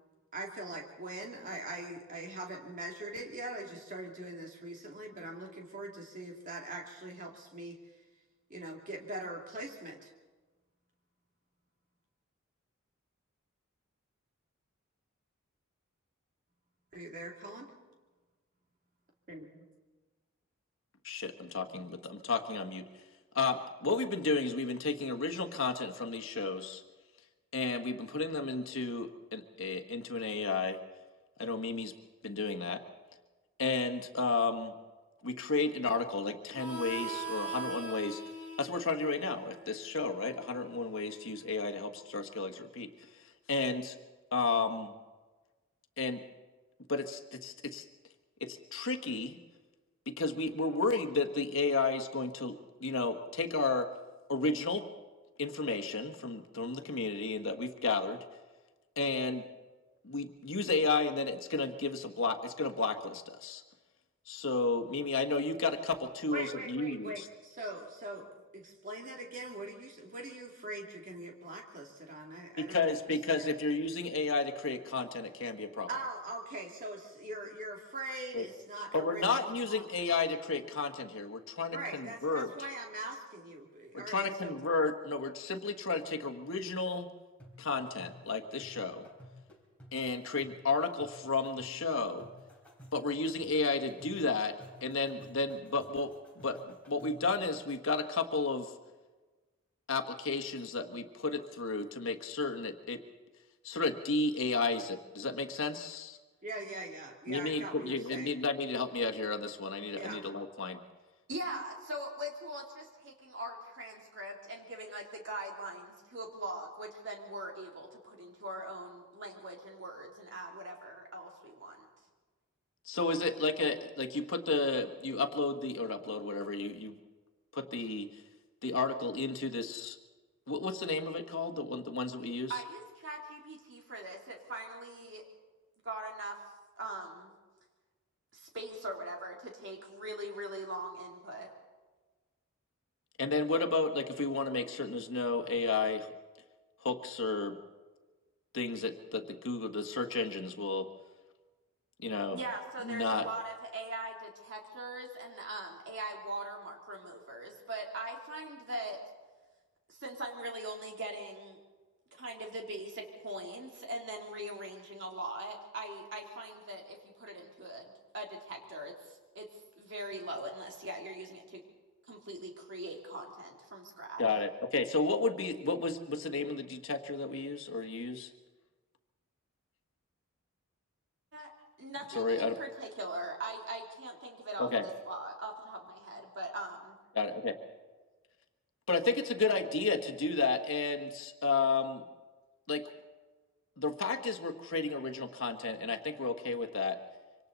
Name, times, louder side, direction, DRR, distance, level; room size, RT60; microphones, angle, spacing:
voice 1, 0.3-7.8 8.5-10.1 16.9-17.7 19.3-19.6 66.3-73.0 73.3-73.5 75.9-79.9 81.7-84.6 106.4-108.3 109.9-110.2, right 2 dB, 40° right, 1 dB, 2.7 m, -42 dB
voice 2, 21.0-22.8 23.3-26.8 27.5-30.8 31.4-31.9 32.2-32.8 33.6-34.7 35.2-38.2 38.6-42.9 43.5-43.9 44.3-44.9 46.0-46.2 46.9-47.8 48.4-49.4 50.1-53.9 54.3-54.8 55.4-58.2 59.0-59.4 60.0-63.6 64.3-67.3 72.6-75.9 78.3-78.4 78.9-82.5 83.9-87.1 87.6-89.1 89.9-92.3 92.9-94.5 94.8-96.1 96.4-98.7 99.9-103.0 103.6-106.2 107.3-110.8 122.9-127.0 127.5-128.1 128.6-130.0 130.5-132.6 143.2-146.1 146.8-147.6 148.5-150.9 152.0-152.4 152.8-153.2 174.2-178.3 182.1-182.5 184.6-184.8 187.1-187.5 188.9-192.0 192.7-192.8 193.8-197.0, left 3 dB, 70° left, 4 dB, 1.3 m, -32 dB
Harmonica, 36.5-41.8, right 3 dB, 10° right, 6.2 m, -43 dB
sound 1, 87.4-97.3, left 1 dB, 5° left, 3.3 m, -56 dB
voice 3, 111.3-121.9 132.5-135.3 135.8-136.4 136.8-137.3 138.3-141.5 152.3-159.0 159.9-161.6 162.1-169.5 169.8-171.6 172.1-174.2 181.3-181.5 181.8-184.7 185.1-187.0, right 1 dB, 60° right, 1 dB, 3.2 m, -41 dB
25.5 x 25.0 x 4.0 m, 1.3 s
head